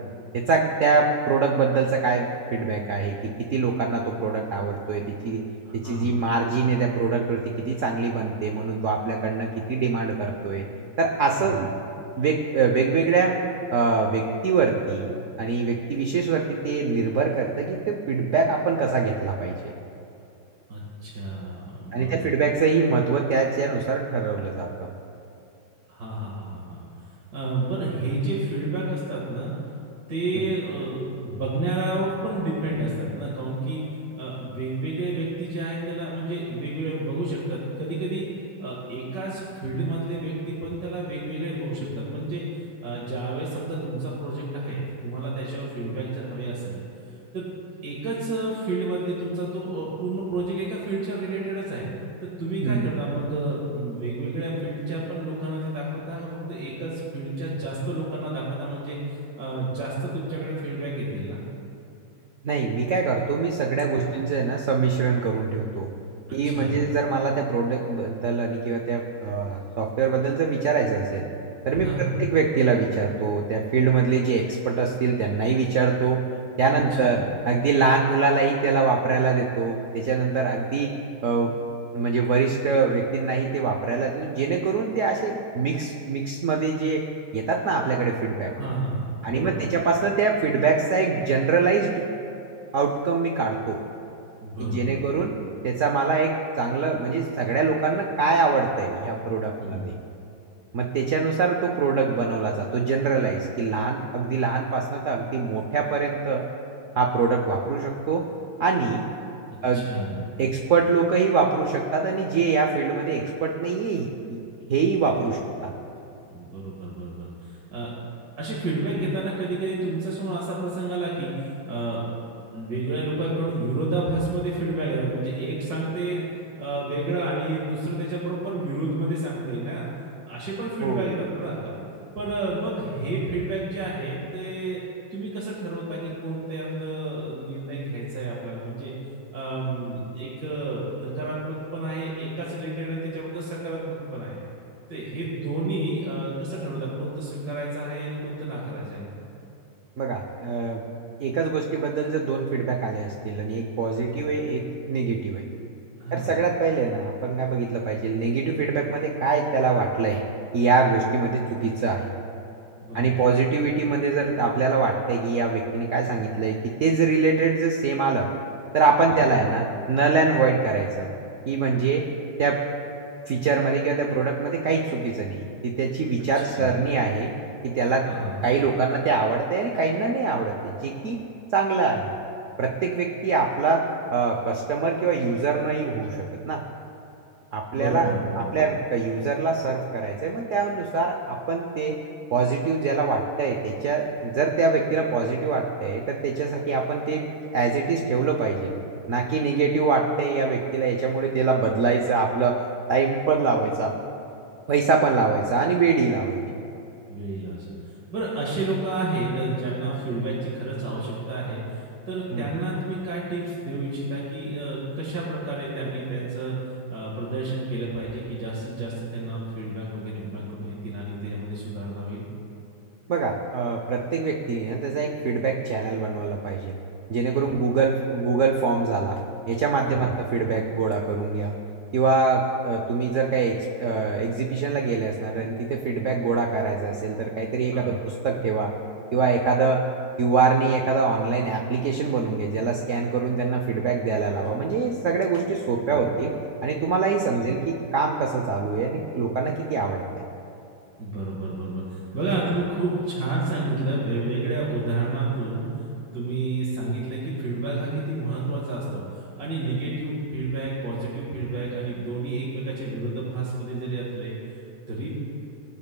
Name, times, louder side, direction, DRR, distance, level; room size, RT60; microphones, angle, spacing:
voice 1, 0.3-5.4 5.7-10.7 11.0-11.7 12.2-13.4 13.7-15.1 15.4-19.7 21.9-24.9 30.4-30.5 52.6-52.9 62.4-65.9 66.3-71.2 71.6-76.2 76.6-77.2 77.5-80.9 81.2-81.5 81.9-87.1 87.3-88.5 89.2-92.0 92.7-93.8 94.6-95.3 95.6-99.9 100.7-106.5 107.0-108.2 108.6-109.0 109.6-109.8 110.4-114.4 114.7-115.7 130.8-131.1 150.0-150.9 151.2-155.4 156.1-160.2 160.5-162.1 162.9-168.3 168.7-171.1 171.5-172.1 172.4-172.6 173.3-177.3 177.6-178.1 178.4-181.2 181.5-182.1 182.6-183.8 184.1-186.6 187.5-188.1 188.4-192.0 192.3-197.2 197.5-198.8 199.1-202.6 202.9-203.9 204.7-206.4 212.3-212.5 223.1-226.7 227.1-229.2 229.5-231.5 231.9-238.7 239.1-239.8 240.2-246.3 246.6-250.2, right 5 dB, 85° right, 2 dB, 0.6 m, -24 dB
voice 2, 5.7-6.2 11.4-11.6 20.7-22.3 25.9-26.8 27.3-29.5 30.1-33.8 34.1-38.3 38.6-42.4 42.8-46.8 47.3-47.4 47.8-51.8 52.2-61.4 63.9-64.1 66.3-66.8 71.7-72.3 77.0-77.2 88.5-89.7 94.4-95.0 99.6-99.8 109.7-110.2 115.0-115.1 116.3-118.0 118.4-122.0 122.5-126.2 126.6-129.9 130.3-131.8 132.1-134.8 135.1-138.9 139.3-144.4 144.9-149.2 154.0-154.2 156.0-156.4 162.8-163.2 169.1-169.4 176.5-176.7 178.0-178.3 187.7-188.4 207.1-207.7 208.1-216.6 216.9-222.2 229.8-230.1 237.7-238.0 247.3-247.4 251.0-255.7 256.1-264.3 264.9-265.1, right 2 dB, 50° right, -6 dB, 2.1 m, -30 dB
20.0 x 8.6 x 2.2 m, 2.7 s
omnidirectional pair, 2.2 m